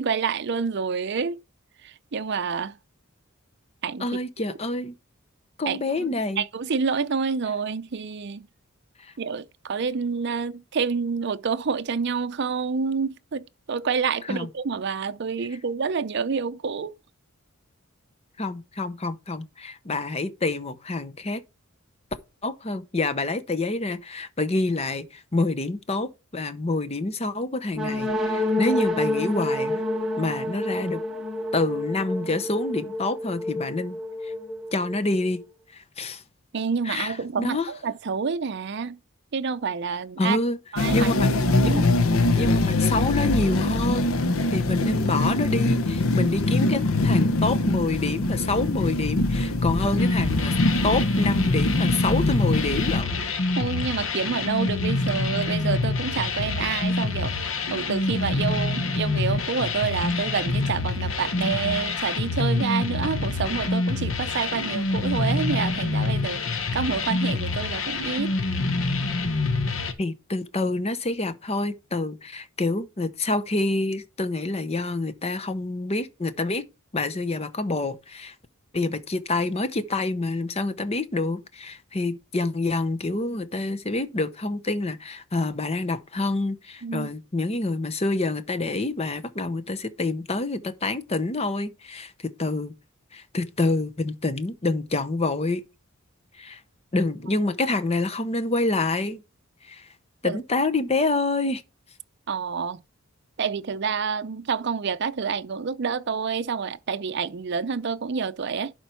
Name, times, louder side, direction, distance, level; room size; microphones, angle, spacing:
voice 1, 0.0-1.4 1.8-2.8 3.8-4.1 4.5-4.6 5.7-6.1 6.4-8.5 9.2-16.9 36.5-39.0 39.3-40.4 40.7-41.1 41.4-41.8 53.6-68.3 86.8-87.1 100.2-100.4 102.3-102.8 103.4-108.7, right 5 dB, 55° right, 0.5 m, -28 dB
voice 2, 4.0-4.9 5.6-6.4 9.0-9.1 14.3-14.5 18.4-21.4 22.4-29.8 30.2-31.0 31.5-34.0 34.2-34.3 34.7-35.4 35.7-36.2 36.9-37.7 40.2-40.6 40.9-41.3 41.6-41.8 42.4-44.1 44.5-50.5 50.8-53.2 70.0-76.7 76.9-78.3 78.7-92.1 92.4-92.7 93.1-95.6 96.4-96.6 96.9-99.2 99.6-99.9 100.2-101.6, left 2 dB, 30° left, 0.7 m, -27 dB
sound 1, 27.7-35.4, left 1 dB, ahead, 1.5 m, -29 dB
sound 2, 40.8-53.0, left 2 dB, 80° left, 0.8 m, -23 dB
sound 3, 50.0-69.9, left 3 dB, 65° left, 1.1 m, -26 dB
11.0 x 4.5 x 4.5 m
head